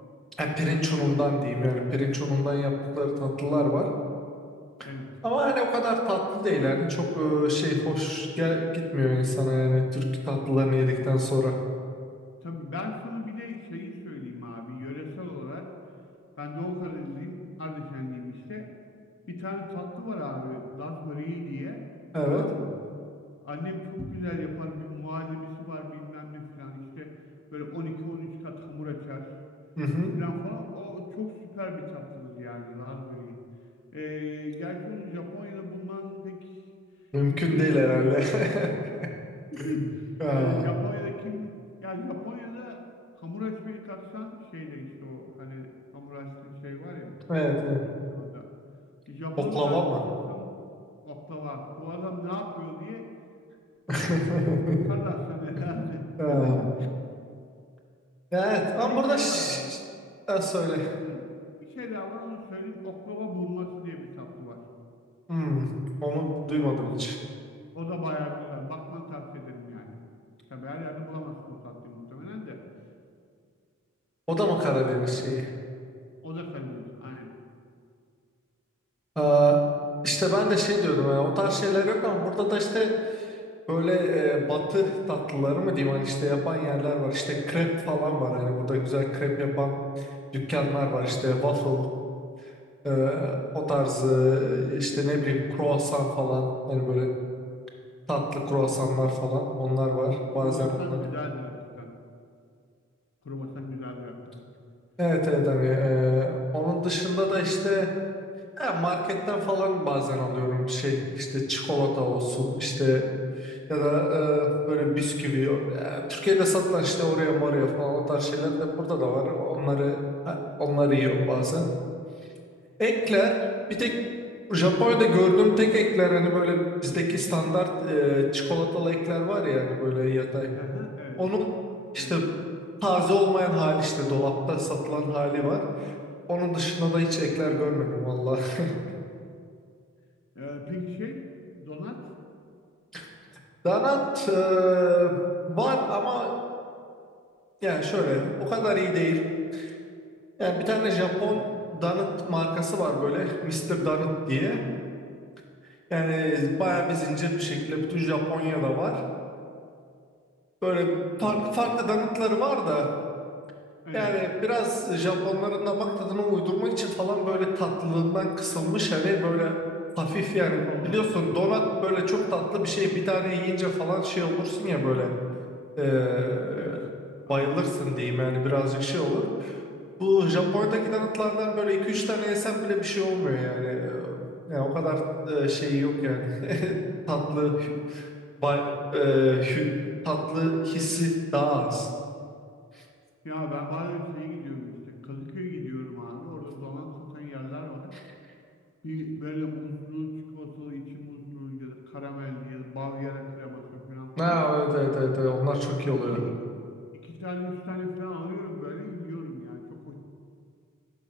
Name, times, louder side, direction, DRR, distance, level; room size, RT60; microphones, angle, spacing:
voice 1, 0.4-3.9 5.2-11.5 22.1-22.4 29.8-30.1 37.1-38.7 39.6-39.8 40.2-40.6 47.3-47.8 49.5-50.0 53.9-54.9 56.2-56.6 58.3-59.8 60.3-60.9 65.3-65.7 66.0-67.2 74.3-75.5 79.2-79.6 80.0-83.3 83.7-91.9 92.8-97.1 98.1-101.0 105.0-107.9 108.6-113.0 113.4-120.0 120.3-121.7 122.8-123.4 123.7-123.9 124.5-130.5 131.2-131.4 131.9-132.3 132.8-135.9 136.3-138.7 142.9-143.0 143.6-145.2 145.5-146.3 147.6-149.2 149.5-149.7 150.4-151.4 151.7-154.6 155.9-159.0 160.6-162.9 163.9-169.5 170.0-175.1 175.8-176.8 177.3-179.6 180.0-186.8 187.1-188.1 188.4-189.7 190.0-191.9 204.2-206.2, left 1 dB, ahead, -2 dB, 0.7 m, -25 dB
voice 2, 12.4-15.7 16.4-18.7 19.3-21.8 22.2-22.7 23.4-27.1 27.5-29.3 30.2-33.4 33.9-36.4 37.3-38.1 39.5-40.1 40.3-41.5 41.8-42.8 43.2-47.1 47.6-48.5 49.1-50.6 51.0-53.1 53.9-56.9 58.8-59.7 61.0-61.3 61.7-64.6 67.7-70.0 70.5-72.6 74.8-75.1 76.2-77.3 99.0-99.1 100.4-101.9 103.2-104.4 130.5-131.2 132.0-132.1 140.3-141.2 141.5-142.0 151.3-151.5 161.1-161.5 163.8-164.1 170.7-171.2 176.6-176.8 177.3-177.6 193.2-197.9 198.8-204.4 206.1-206.3 207.0-209.9, left 2 dB, 60° left, 4 dB, 0.7 m, -36 dB
5.3 x 4.8 x 5.4 m, 2.3 s
head